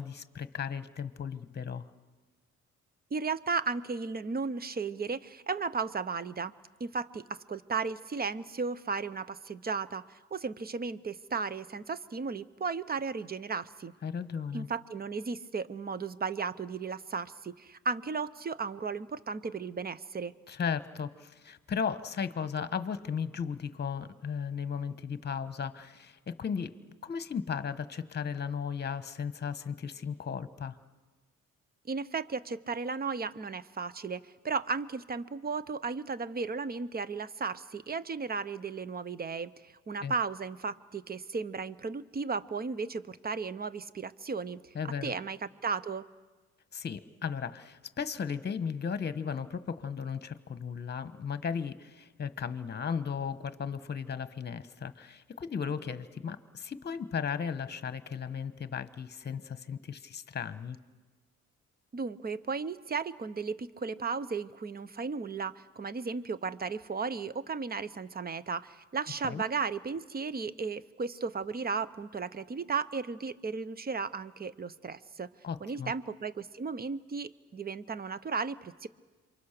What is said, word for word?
di sprecare il tempo libero. In realtà anche il non scegliere è una pausa valida. Infatti ascoltare il silenzio, fare una passeggiata o semplicemente stare senza stimoli può aiutare a rigenerarsi. Hai ragione. Infatti non esiste un modo sbagliato di rilassarsi, anche l'ozio ha un ruolo importante per il benessere. Certo, però sai cosa? A volte mi giudico, ehm, nei momenti di pausa e quindi come si impara ad accettare la noia senza sentirsi in colpa? In effetti accettare la noia non è facile, però anche il tempo vuoto aiuta davvero la mente a rilassarsi e a generare delle nuove idee. Una Sì, pausa, infatti, che sembra improduttiva può invece portare nuove ispirazioni. è A te vero. è mai capitato? Sì, allora, spesso le idee migliori arrivano proprio quando non cerco nulla, magari, ehm, camminando o guardando fuori dalla finestra. E quindi volevo chiederti, ma si può imparare a lasciare che la mente vaghi senza sentirsi strani? Dunque, puoi iniziare con delle piccole pause in cui non fai nulla, come ad esempio guardare fuori o camminare senza meta. Lascia Okay. vagare i pensieri e questo favorirà appunto la creatività e, ridu- e riducerà anche lo stress. Con il Ottimo. tempo poi questi momenti diventano naturali e preziosi.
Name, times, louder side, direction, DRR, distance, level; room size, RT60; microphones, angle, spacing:
voice 1, 0.0-1.9 14.0-14.7 20.5-26.7 27.0-30.8 40.0-40.1 44.7-45.1 46.7-60.8 69.2-69.4 75.4-75.9, left 6 dB, 35° left, 13 dB, 1.2 m, -36 dB
voice 2, 3.1-6.5 6.8-13.9 14.5-20.3 31.9-44.6 45.0-46.0 61.9-75.3 75.6-78.9, right 5 dB, 30° right, 16 dB, 0.9 m, -35 dB
28.0 x 24.0 x 6.7 m, 1.3 s
cardioid pair, 90°, 30 cm